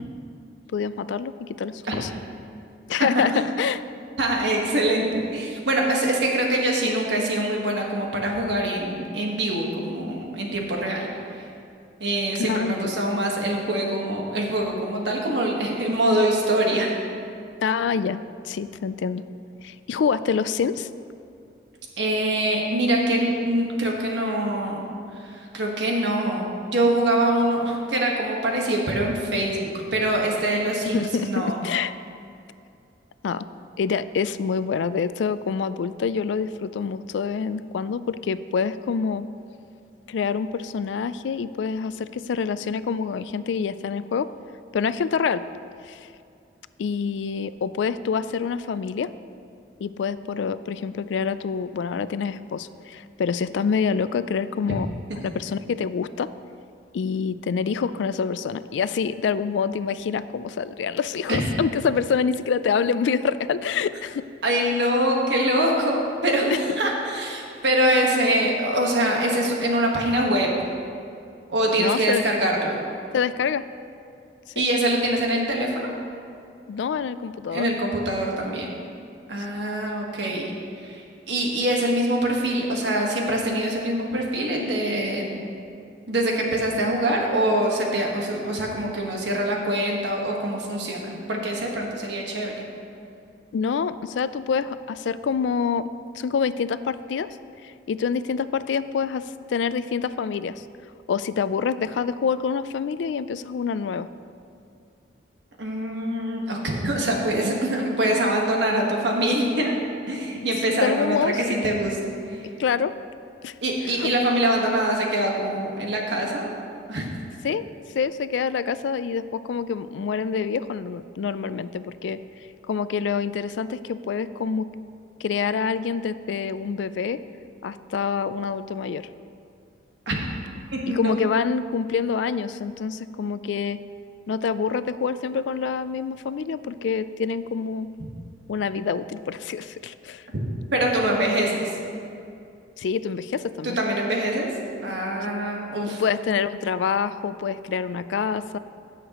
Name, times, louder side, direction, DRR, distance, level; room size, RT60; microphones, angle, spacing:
voice 1, 0.7-2.1 2.9-3.8 12.4-12.7 17.6-19.2 19.6-20.9 30.9-31.9 33.2-33.5 33.8-39.2 40.1-44.3 44.7-45.4 45.9-46.0 46.8-49.1 49.8-54.9 55.2-56.3 56.9-64.2 71.8-72.2 73.1-73.6 74.6-74.7 76.7-77.7 93.5-95.9 96.1-97.4 97.6-100.6 101.1-104.1 110.3-111.4 112.6-112.9 113.4-113.5 114.0-114.1 117.4-117.6 117.9-122.2 122.7-124.7 125.2-127.2 127.6-129.1 130.9-133.8 134.3-137.9 138.5-140.2 142.8-143.8 146.0-148.6, left 6 dB, 85° left, 14 dB, 0.3 m, -26 dB
voice 2, 3.0-3.5 4.2-11.1 11.4-11.5 12.0-17.0 22.0-24.9 25.1-31.6 61.3-61.4 64.4-70.5 71.5-72.8 74.5-75.9 77.5-78.7 79.3-80.5 80.8-85.5 86.1-92.6 105.6-109.7 110.1-112.0 112.2-112.5 113.6-116.5 116.9-117.0 130.1-130.2 130.7-131.1 140.7-141.8 143.6-144.5 144.8-146.0, right 1 dB, 75° right, 0 dB, 1.5 m, -24 dB
16.5 x 6.6 x 3.0 m, 2.5 s
head